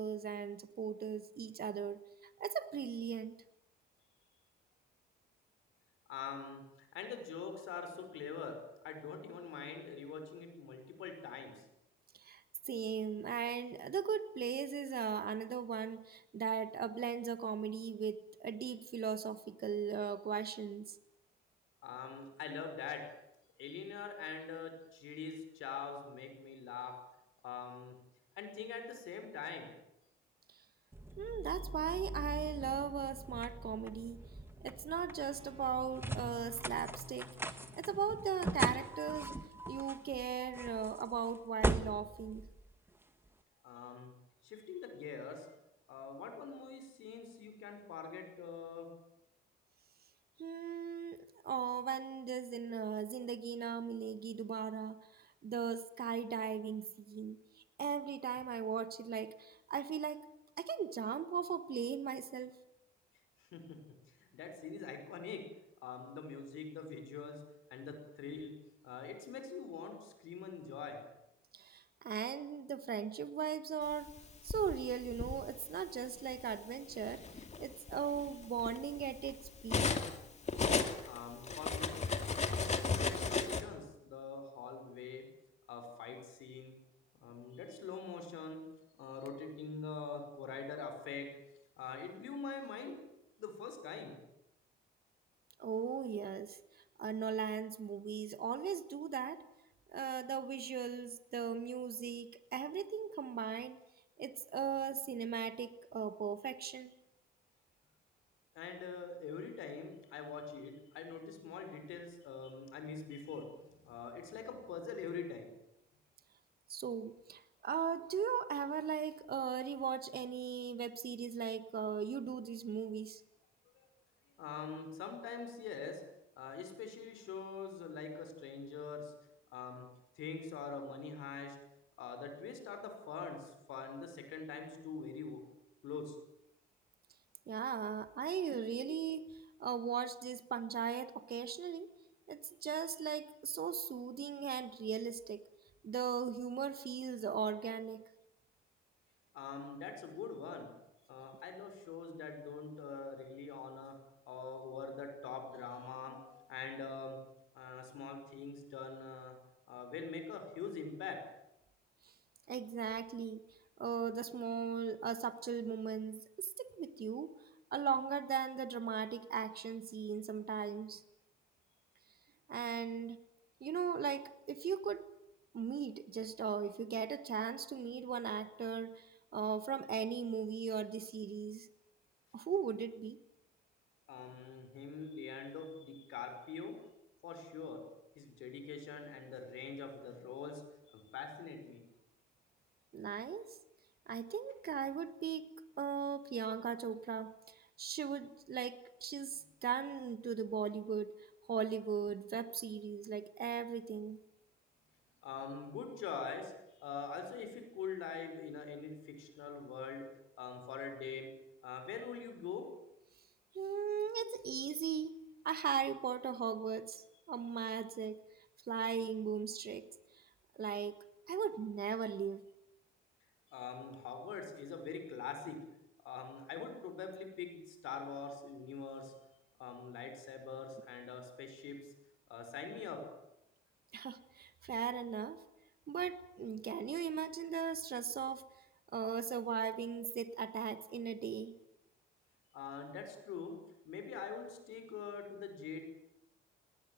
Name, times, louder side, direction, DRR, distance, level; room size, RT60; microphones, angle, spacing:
voice 1, 0.0-3.4 12.1-12.4 12.7-21.0 30.5-30.6 31.2-34.2 34.6-37.3 37.7-39.3 39.7-42.5 50.4-51.2 51.4-57.4 57.8-60.3 60.6-62.6 71.5-74.2 74.4-77.2 77.6-80.0 95.6-96.6 97.0-99.4 99.9-103.8 104.2-106.9 116.7-123.2 137.5-139.3 139.6-141.9 142.3-145.4 145.8-148.1 162.5-167.3 167.7-171.0 172.5-173.2 173.6-175.0 175.5-181.7 182.3-183.2 192.9-193.6 194.1-195.5 195.8-201.1 201.5-204.2 213.5-215.2 215.4-218.2 218.7-219.9 220.6-221.0 221.3-222.4 233.9-235.4 235.9-238.4 238.9-241.6, right 7 dB, 50° right, 13 dB, 1.6 m, -38 dB
voice 2, 6.1-8.6 8.8-11.7 21.8-23.0 23.6-26.9 27.4-27.9 28.4-29.7 31.5-31.6 43.6-44.1 44.4-45.5 45.9-48.9 63.4-63.6 64.1-65.4 65.8-67.4 67.7-68.5 68.8-71.0 81.0-82.0 82.4-85.3 85.7-86.7 87.2-88.6 89.0-91.3 91.8-93.0 93.4-94.2 108.6-115.5 123.7-123.9 124.4-126.0 126.4-129.1 129.5-129.9 130.2-131.6 132.0-135.4 135.8-136.2 138.9-139.0 149.3-150.7 151.1-153.9 154.3-157.2 157.5-159.4 159.7-161.2 184.1-186.8 187.2-187.8 188.2-190.6 190.9-191.8 205.2-210.0 210.4-211.3 211.6-212.7 214.2-214.4 217.7-217.8 223.5-225.6 226.0-229.1 229.6-231.9 232.3-233.0 242.5-243.6 243.8-245.8, left 6 dB, 90° left, 7 dB, 5.7 m, -45 dB
Getting Out of Car, 30.9-43.3, right 2 dB, 10° right, 1.7 m, -41 dB
sound 1, 35.2-38.8, left 3 dB, 35° right, 4.6 m, -56 dB
Cutlery silverware, 74.1-75.4 76.3-76.5 76.9-80.2 80.5-83.6, left 4 dB, 35° left, 2.5 m, -35 dB
19.5 x 19.5 x 9.4 m, 0.84 s
cardioid pair, 90°, 20 cm